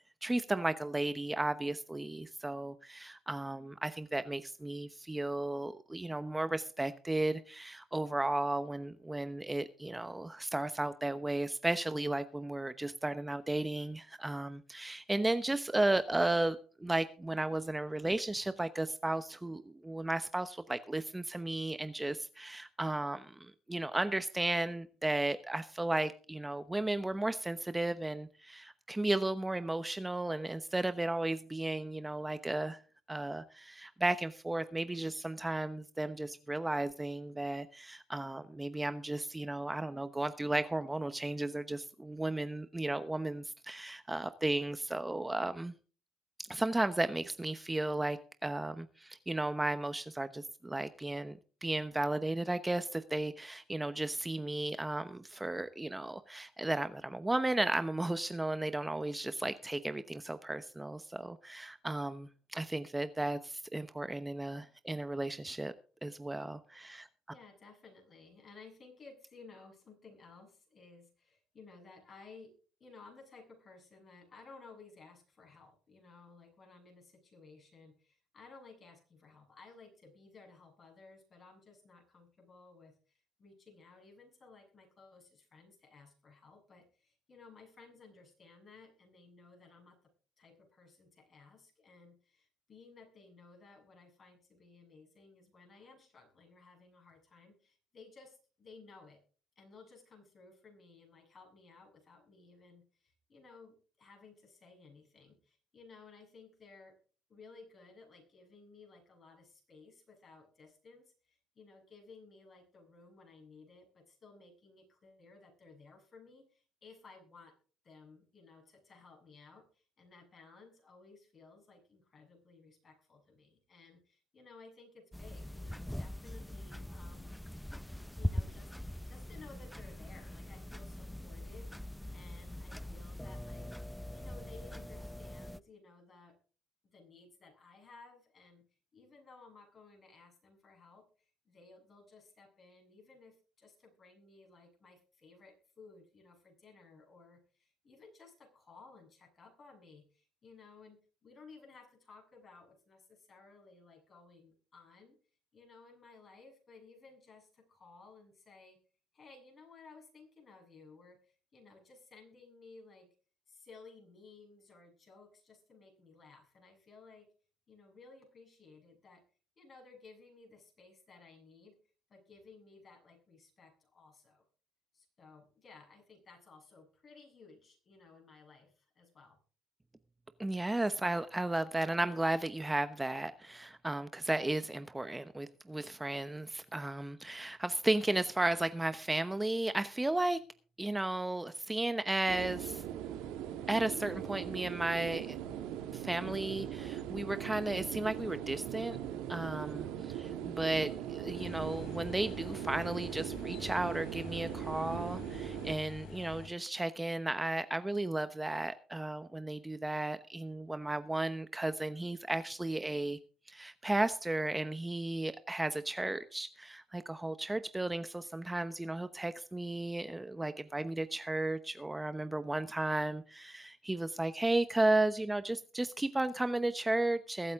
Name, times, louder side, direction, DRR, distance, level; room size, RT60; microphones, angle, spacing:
voice 1, 0.2-32.8 33.1-45.7 46.5-65.7 66.0-67.1 180.4-190.4 190.8-192.8 193.7-195.4 195.9-199.0 199.3-213.2 213.5-227.5, right 2 dB, 15° right, 11 dB, 0.9 m, -34 dB
voice 2, 67.3-72.5 72.8-90.0 90.4-99.2 99.6-107.0 107.3-117.6 117.8-127.3 128.2-133.7 134.1-136.4 136.9-138.6 138.9-155.2 155.5-158.8 159.1-163.1 163.5-167.3 167.7-169.2 169.6-171.8 172.1-174.4 174.9-179.4, left 4 dB, 40° left, 2 dB, 7.5 m, -57 dB
sound 1, 125.1-135.6, left 1 dB, 5° left, 0.5 m, -42 dB
sound 2, 192.3-205.8, right 10 dB, 80° right, 1.7 m, -40 dB
sound 3, 201.3-206.5, left 5 dB, 70° left, 3.9 m, -47 dB
22.0 x 8.5 x 3.7 m, 0.38 s
supercardioid pair, 75°, 0 cm